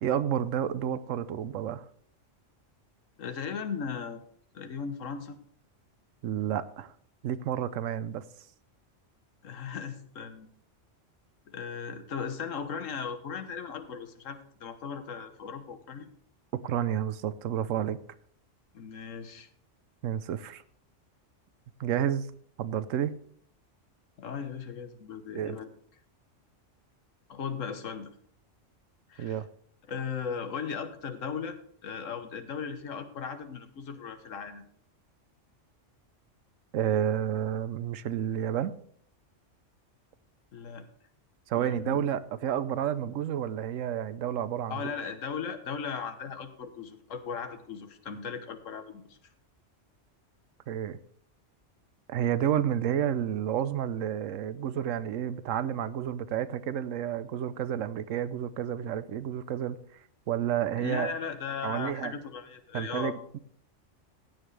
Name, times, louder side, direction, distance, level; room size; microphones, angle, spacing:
voice 1, 0.0-1.8 6.2-6.9 7.2-8.2 16.6-18.0 20.0-20.6 21.8-22.3 22.6-23.2 25.3-25.6 29.2-29.5 36.7-38.8 41.5-44.9 50.7-51.0 52.1-59.8 60.3-61.1 61.6-62.1 62.7-63.4, right 10 dB, 85° right, 1.0 m, -30 dB
voice 2, 3.2-4.2 4.5-5.4 9.4-10.5 11.5-16.1 18.7-19.5 24.2-25.7 27.3-28.1 29.1-29.4 29.9-31.6 31.8-34.6 40.5-40.9 41.5-42.1 44.7-49.2 60.7-63.2, left 6 dB, 90° left, 1.4 m, -37 dB
15.5 x 9.0 x 3.3 m
omnidirectional pair, 1.3 m